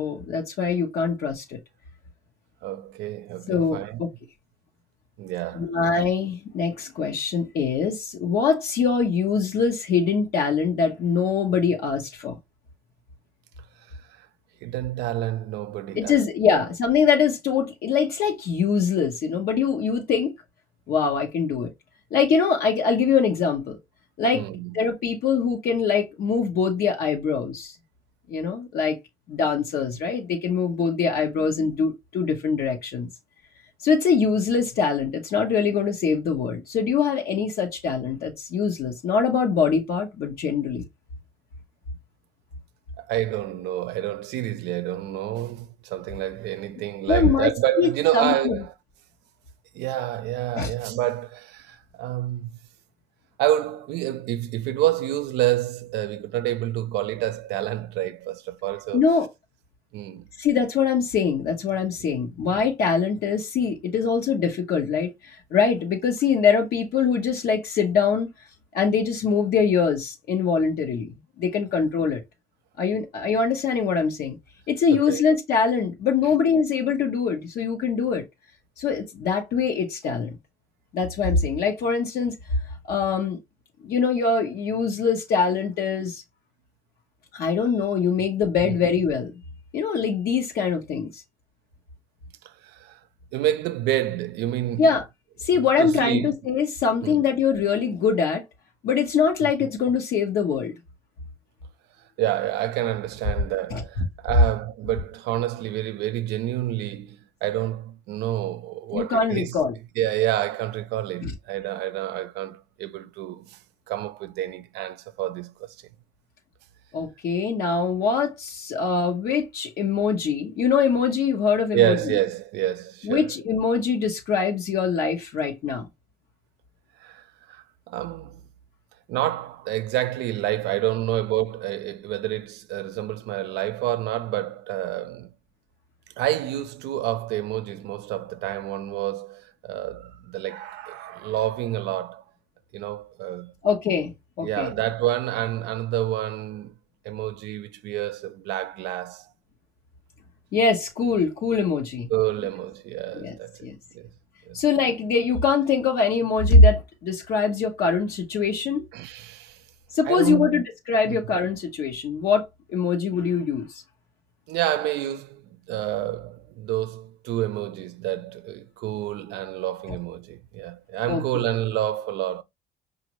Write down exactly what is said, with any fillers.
So that's why you can't trust it. Okay, okay, So, fine. okay. Yeah. My next question is, what's your useless hidden talent that nobody asked for? Hidden talent nobody It is, asked. yeah, something that is totally, it's like useless, you know, but you you think, wow, I can do it. Like, you know, I, I'll give you an example. Like, Hmm. there are people who can like move both their eyebrows, you know, like dancers, right? They can move both their eyebrows in two, two different directions. So it's a useless talent. It's not really going to save the world. So do you have any such talent that's useless? Not about body part, but generally. I don't know. I don't seriously. I don't know something like anything There like that. must But be you know, I something. yeah, yeah, yeah. But um, I would we, if if it was useless, uh, we could not able to call it as talent, right? First of all, so No, mm, see, that's what I'm saying. That's what I'm saying. Why talent is, see, it is also difficult, right? Right? Because, see, there are people who just like sit down and they just move their ears involuntarily. They can control it. Are you are you understanding what I'm saying? It's a okay. useless talent, but nobody is able to do it. So you can do it. So it's that way it's talent. That's why I'm saying. Like for instance, um, you know, your useless talent is, I don't know, you make the bed very well. You know, like these kind of things. You make the bed. You mean Yeah. See, what to I'm trying to sleep? say is something Mm. that you're really good at, but it's not like it's going to save the world. Yeah, yeah, I can understand that. Uh, but honestly, very, very genuinely, I don't know You what it can't is. recall. Yeah, yeah, I can't recall it. I don't, I don't, I can't able to come up with any answer for this question. Okay, now what's uh which emoji? You know emoji, you've heard of Yes, emoji? yes, yes, Which sure. emoji describes your life right now? Um, Not exactly life. I don't know about uh, it- whether it's uh, resembles my life or not, but um, I use two of the emojis most of the time. One was uh, the like laughing a lot, you know. Uh, Okay, yeah, okay. that one, and another one emoji which wears a black glass. Yes, cool, cool emoji. Pearl emoji. Yes, Yes, that's it. yes. Yes, yes. So like they, you can't think of any emoji that describes your current situation? I Suppose you were to don't. describe your current situation, what emoji would you use? Yeah, I may use uh, those two emojis, that uh, cool and laughing emoji. Yeah, I'm cool Okay. and laugh a lot.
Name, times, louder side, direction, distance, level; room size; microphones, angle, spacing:
voice 1, 0.0-1.6 3.5-4.1 5.5-12.4 15.9-20.3 20.9-21.7 22.1-23.8 24.2-24.5 24.7-27.7 28.3-29.0 29.3-33.1 33.8-40.8 47.1-47.5 47.8-47.9 48.1-48.6 50.6-50.7 58.9-59.3 60.4-68.3 68.7-72.2 72.8-74.4 74.7-78.2 78.8-80.3 80.9-82.4 82.9-83.4 83.8-86.2 87.3-89.3 89.7-91.2 94.8-95.0 95.4-98.4 98.8-100.7 103.7-103.8 108.9-109.7 111.2-111.3 116.9-122.0 123.0-125.8 143.6-144.1 144.4-144.7 150.5-152.1 153.1-153.4 153.6-153.8 154.5-158.8 159.9-163.8 171.1-171.4, left 5 dB, 65° left, 0.9 m, -23 dB
voice 2, 2.6-4.0 5.2-5.7 14.6-16.2 16.5-16.7 24.3-24.7 43.0-48.7 49.7-52.5 53.4-59.0 59.9-60.3 74.9-75.2 88.6-88.8 92.4-93.0 93.3-94.9 95.5-96.4 97.0-97.2 99.4-99.5 102.2-109.6 110.0-113.6 113.9-115.8 121.7-123.3 127.0-128.4 129.1-135.3 136.2-142.2 142.7-143.5 144.4-146.7 147.0-149.3 152.1-153.7 153.9-154.1 154.5-154.6 158.9-159.6 160.0-160.6 161.1-161.2 164.5-165.4 165.7-172.4, right 14 dB, 85° right, 0.5 m, -28 dB
5.0 x 2.5 x 3.0 m
cardioid pair, 110°, 17 cm